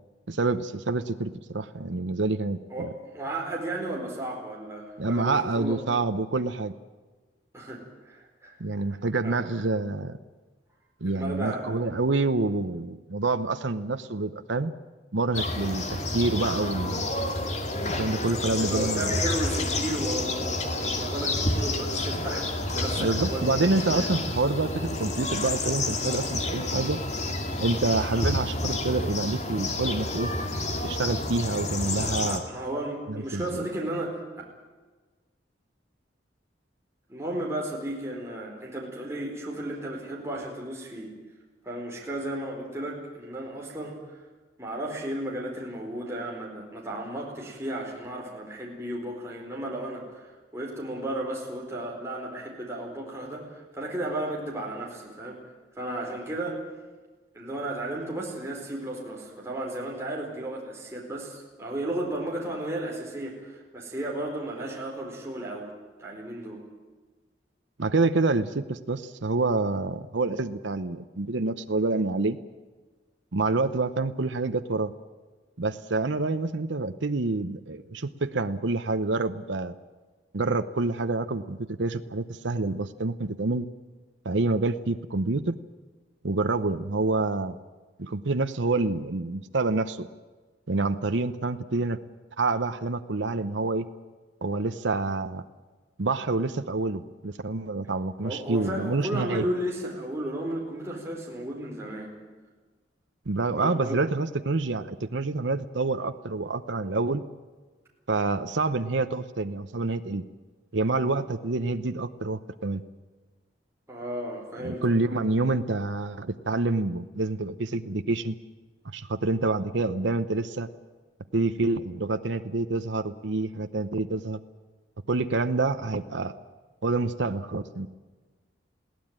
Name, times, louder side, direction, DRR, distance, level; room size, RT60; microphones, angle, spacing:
voice 1, 0.3-2.9 5.0-6.7 8.6-10.2 11.0-14.7 15.1-15.8 16.1-17.0 18.0-19.1 23.0-27.0 27.6-30.3 30.8-32.4 33.1-33.6 67.8-72.4 73.3-74.9 75.6-79.7 80.3-83.7 84.2-85.5 86.2-87.6 88.0-90.1 90.7-92.0 92.4-93.9 94.4-95.4 96.0-99.5 103.3-107.2 108.1-110.2 110.7-112.8 114.6-118.3 118.8-120.7 121.3-124.4 125.1-126.3 126.8-127.9, right 3 dB, 85° right, 9 dB, 0.9 m, -27 dB
voice 2, 2.7-5.8 7.5-8.5 9.2-9.4 11.0-11.7 18.4-24.1 32.2-34.2 37.1-41.1 41.6-44.2 44.6-55.4 55.8-56.6 57.3-65.7 66.0-66.6 98.2-102.1 103.6-104.0 113.9-114.8 115.1-115.2, right 1 dB, 15° right, -2 dB, 4.5 m, -34 dB
sound 1, 15.3-32.4, left 2 dB, 40° left, 2.3 m, -29 dB
22.0 x 17.0 x 8.9 m, 1.3 s
head